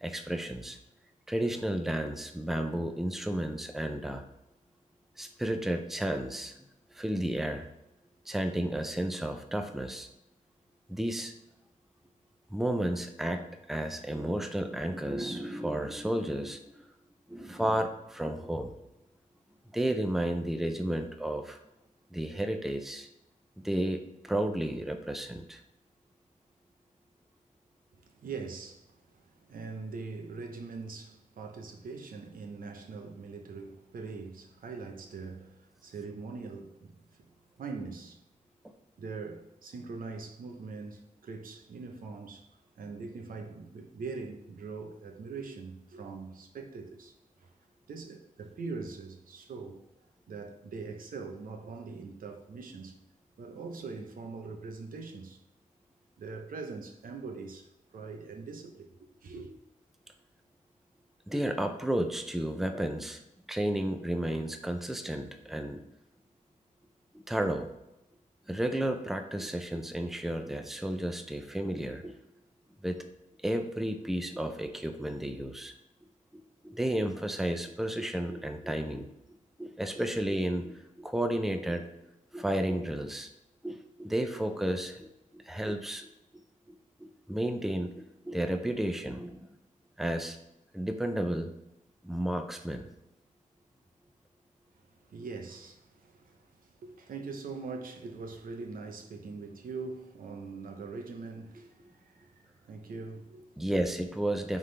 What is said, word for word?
expressions. Traditional dance, bamboo instruments, and uh, spirited chants fill the air, chanting a sense of toughness. These moments act as emotional anchors for soldiers far from home. They remind the regiment of the heritage they proudly represent. Yes, and the regiment's participation in national military parades highlights their ceremonial fineness. Their synchronized movements, crisp uniforms, and dignified b- bearing draw admiration from spectators. These appearances show that they excel not only in tough missions but also in formal representations. Their presence embodies pride and discipline. Their approach to weapons training remains consistent and thorough. Regular practice sessions ensure that soldiers stay familiar with every piece of equipment they use. They emphasize precision and timing, especially in coordinated firing drills. Their focus helps maintain their reputation as dependable marksmen. Yes. Thank you so much. It was really nice speaking with you on Naga Regiment. Thank you. Yes, it was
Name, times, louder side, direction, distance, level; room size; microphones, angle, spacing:
voice 1, 0.0-0.8 1.3-4.2 5.2-6.5 6.9-7.7 8.3-10.1 10.9-11.3 12.5-16.8 17.3-18.7 19.7-21.6 22.1-23.1 23.6-25.6 61.3-63.2 63.5-65.9 67.1-67.7 68.5-72.2 72.8-73.1 73.4-75.7 76.3-79.1 79.6-81.8 82.3-83.3 83.6-86.1 87.0-89.5 90.0-90.4 90.7-91.5 92.0-92.9 103.6-104.6, right 1 dB, ahead, 0.5 m, -32 dB
voice 2, 27.9-37.3 37.6-38.2 39.0-42.5 42.8-47.5 47.9-49.8 50.3-53.0 53.4-55.4 56.2-59.5 94.7-103.5, right 4 dB, 90° right, 0.9 m, -42 dB
9.5 x 3.8 x 3.4 m
wide cardioid pair, 145°, 14 cm